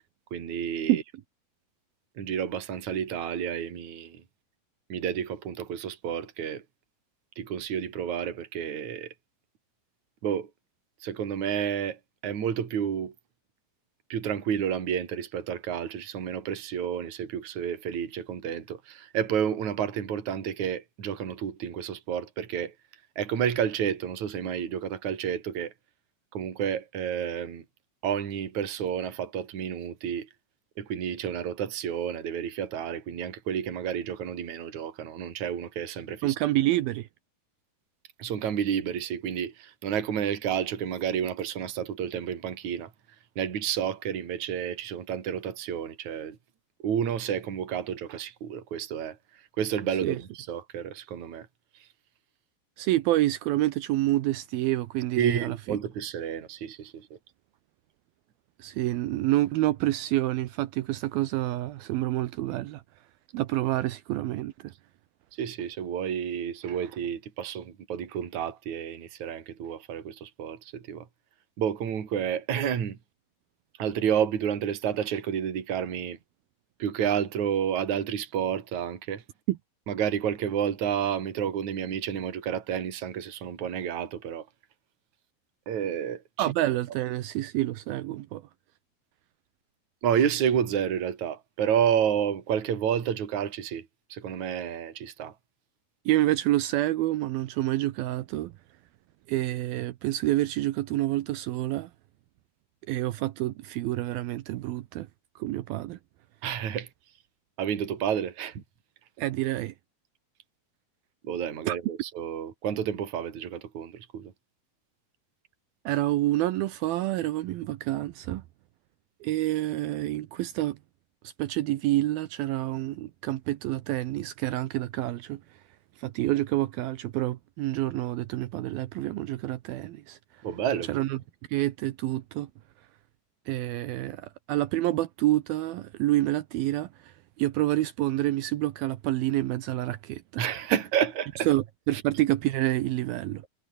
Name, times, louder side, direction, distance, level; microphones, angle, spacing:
voice 1, 0.3-1.0 2.2-4.2 4.9-6.6 7.4-9.1 10.2-10.5 11.0-13.1 14.1-22.7 23.2-25.7 26.3-27.6 28.0-30.3 30.8-36.4 38.2-42.9 43.4-46.4 46.8-49.2 49.6-51.5 55.2-57.2 65.4-71.1 71.6-73.0 73.8-76.2 76.8-79.2 79.9-84.5 85.7-86.5 90.0-95.3 106.4-106.9 107.6-108.6 111.2-114.3 130.4-131.0 140.4-141.5 141.9-142.0, right 8 dB, 55° right, 3.9 m, -30 dB
voice 2, 36.2-37.1 50.0-50.2 52.8-55.8 58.6-62.8 63.3-64.7 79.5-79.6 86.4-88.4 96.1-98.5 99.3-101.9 102.9-105.1 105.4-106.0 109.2-109.7 111.7-111.8 115.9-118.4 119.2-120.8 121.4-125.4 126.0-130.2 130.9-131.2 131.5-132.5 133.5-140.4 141.5-143.4, right 16 dB, 80° right, 2.7 m, -28 dB
omnidirectional pair, 4.3 m